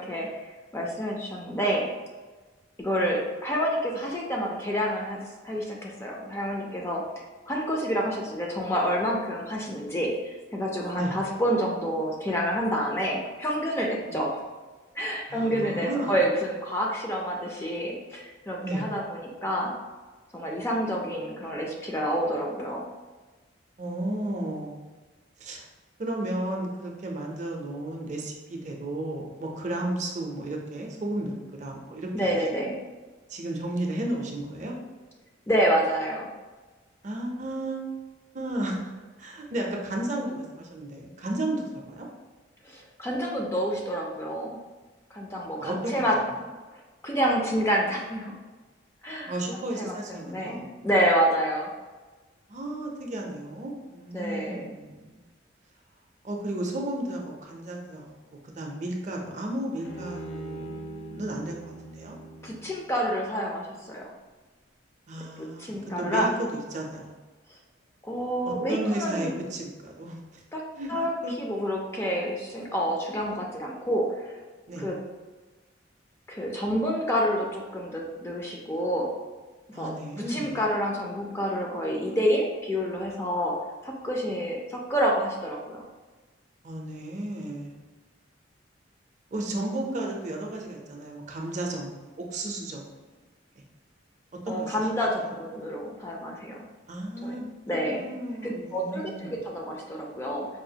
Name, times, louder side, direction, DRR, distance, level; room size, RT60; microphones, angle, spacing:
voice 1, 0.0-1.8 2.8-7.0 7.5-14.4 14.9-19.7 20.3-22.8 32.1-32.8 35.5-36.3 42.6-44.6 45.1-46.2 47.0-48.3 49.0-51.7 54.1-54.7 62.4-64.1 65.4-66.3 68.0-69.3 70.5-70.6 70.9-71.1 71.4-74.3 74.8-75.0 76.3-79.1 79.7-79.9 80.3-83.5 83.8-85.8 94.5-96.6 97.2-98.1 98.7-100.5, equal, 15° left, -1 dB, 0.4 m, -28 dB
voice 2, 15.3-16.2 18.6-18.9 23.8-24.9 25.4-25.6 26.0-31.3 31.6-32.5 33.3-34.7 37.0-37.9 38.3-38.9 39.2-42.1 45.6-46.0 46.4-46.5 49.3-50.7 52.5-55.2 56.2-58.2 58.5-62.2 65.1-67.1 68.4-70.4 70.7-71.3 74.7-74.9 79.7-80.6 86.6-87.8 89.3-92.9 93.6-93.7 94.4-94.7 95.3-95.4 96.9-99.3, right 1 dB, 40° right, 0 dB, 0.5 m, -33 dB
Bowed string instrument, 59.8-63.1, right 2 dB, 70° left, 0.5 m, -41 dB
4.9 x 2.4 x 2.7 m, 1.3 s
head